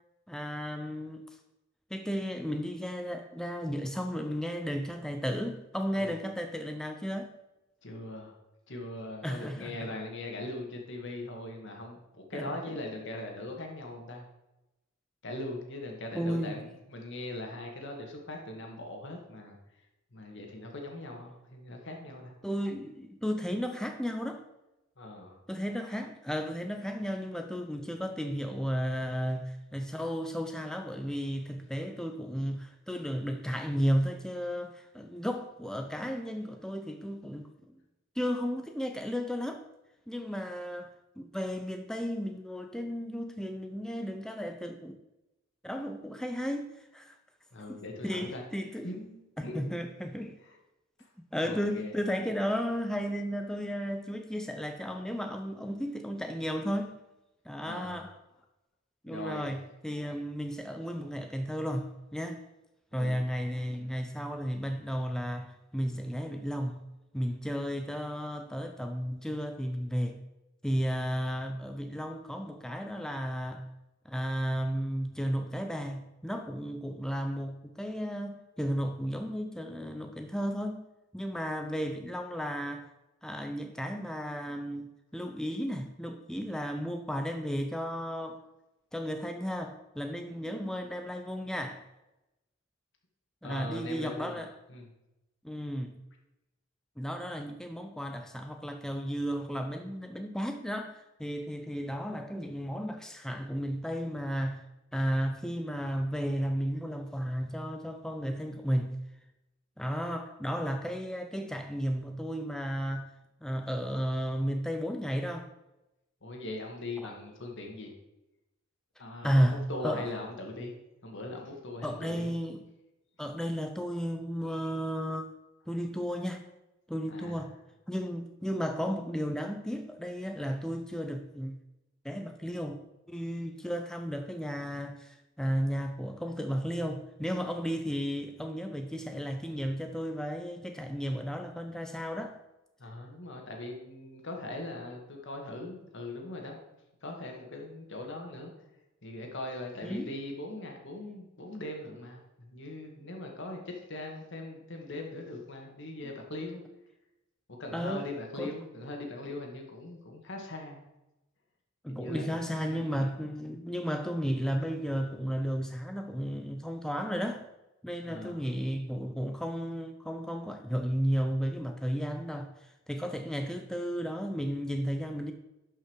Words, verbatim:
À, cái cây mình đi ra ra, ra giữa sông rồi mình nghe đờn ca tài tử. Ông nghe đờn ca tài tử lần nào chưa? Chưa, chưa, tôi nghe toàn nghe cải lương trên tivi thôi mà không. Ủa, cái đó với lại đơn ca tài tử có khác nhau không ta? Cải lương với đơn ca tài tử, Ôi, tại mình nghe là hai cái đó đều xuất phát từ Nam Bộ hết mà mà vậy thì nó có giống nhau không hay nó khác nhau ta? tôi tôi thấy nó khác nhau đó. Ờ. Tôi thấy nó khác, à, tôi thấy nó khác nhau nhưng mà tôi cũng chưa có tìm hiểu à, sâu sâu xa lắm, bởi vì thực tế tôi cũng tôi được được trải nghiệm thôi chứ gốc của cá nhân của tôi thì tôi cũng chưa không có thích nghe cải lương cho lắm. Nhưng mà về miền Tây mình ngồi trên du thuyền mình nghe đường ca tài tử cũng đó cũng, cũng hay hay. Ừ, để tôi thử thì coi. thì tôi, ờ, tôi Ok. tôi thấy cái đó hay nên là tôi uh, chú ý chia sẻ lại cho ông, nếu mà ông ông thích thì ông trải nghiệm thôi. Đó, À, đúng rồi. rồi. Thì uh, mình sẽ ở nguyên một ngày ở Cần Thơ luôn nhé. Rồi uh, Ừ. ngày thì ngày sau thì bắt đầu là mình sẽ ghé Vĩnh Long, mình chơi tới, tới tầm trưa thì mình về. Thì uh, ở Vĩnh Long có một cái đó là uh, chợ nổi Cái Bè, nó cũng cũng là một cái uh, chợ nổi cũng giống như chợ nổi Cần Thơ thôi. Nhưng mà về Vĩnh Long là à, những cái mà lưu ý này, lưu ý là mua quà đem về cho cho người thân ha, là nên nhớ mua nem lai vung nha. À, Ờ, đi đi nem lai dọc đó vung. là Ừ. ừ, đó đó là những cái món quà đặc sản, hoặc là kẹo dừa, hoặc là bánh bánh tét đó. thì thì thì đó là cái những món đặc sản của miền Tây mà à, khi mà về là mình mua làm quà cho cho con người thân của mình. Đó, đó là cái cái trải nghiệm của tôi mà à, ở miền Tây bốn ngày đó. Ủa vậy ông đi bằng phương tiện gì? À, À, ông book tour hay là ở ông tự đi? Hôm bữa là ông book tour hay ông ở tự đây đi? ở đây là tôi ờ, tôi đi tour nha, tôi đi tour. À. Nhưng nhưng mà có một điều đáng tiếc ở đây á, là tôi chưa được ghé Bạc Liêu, tôi chưa thăm được cái nhà à, nhà của công tử Bạc Liêu. Nếu mà ông đi thì ông nhớ về chia sẻ lại kinh nghiệm cho tôi với cái trải nghiệm ở đó là con ra sao đó. Ờ, đúng rồi, tại vì có thể là tôi coi thử. Ừ, đúng rồi đó, có thêm một cái chỗ đó nữa thì để coi là, tại vì Ừ. đi bốn ngày bốn bốn đêm lận mà, như nếu mà có thì chích ra thêm thêm đêm nữa được mà đi về Bạc Liêu. Của Cần Thơ đi ờ Bạc Liêu, Cần Thơ đi Bạc Liêu hình như cũng cũng khá xa, hình như cũng đi là khá xa, nhưng mà nhưng mà tôi nghĩ là bây giờ cũng là đường xá nó cũng thông thoáng rồi đó, nên là tôi ờ, nghĩ cũng cũng không không không có ảnh hưởng nhiều về cái mặt thời gian đâu. Thì có thể ngày thứ tư đó mình dành thời gian mình đi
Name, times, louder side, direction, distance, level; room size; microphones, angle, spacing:
voice 1, 0.3-1.3 1.9-7.3 9.2-9.8 12.3-12.5 16.1-16.6 22.4-24.4 25.5-37.5 38.2-39.6 40.1-44.9 45.6-47.2 47.7-48.9 49.4-50.4 51.3-57.0 57.5-58.2 59.0-62.4 62.9-66.8 67.1-70.2 70.6-73.7 74.0-80.9 81.1-82.9 83.2-84.9 85.1-88.4 88.9-91.9 93.4-94.5 95.4-96.0 97.0-104.6 104.9-109.0 109.8-113.1 113.4-115.5 117.0-117.1 119.2-120.1 121.8-122.6 123.2-125.3 125.7-126.4 126.9-127.5 127.9-131.6 132.0-132.8 133.1-142.4 149.8-150.1 156.0-156.1 157.7-158.1 158.4-158.5 161.8-167.5 167.8-175.3, equal, 5° left, 0.5 m, -34 dB
voice 2, 7.8-8.3 8.7-14.2 15.2-19.6 20.1-22.3 25.0-25.4 47.5-48.4 48.8-49.6 50.4-50.6 51.4-51.9 57.6-58.1 59.1-59.5 62.9-63.2 90.2-90.3 93.4-94.4 94.7-94.9 116.2-117.9 119.0-120.7 121.0-122.3 127.1-127.4 142.8-146.6 147.0-148.5 149.0-156.6 157.6-160.8 161.9-163.1 168.0-168.5, left 2 dB, 65° left, 2.0 m, -40 dB
11.5 x 5.8 x 4.8 m
head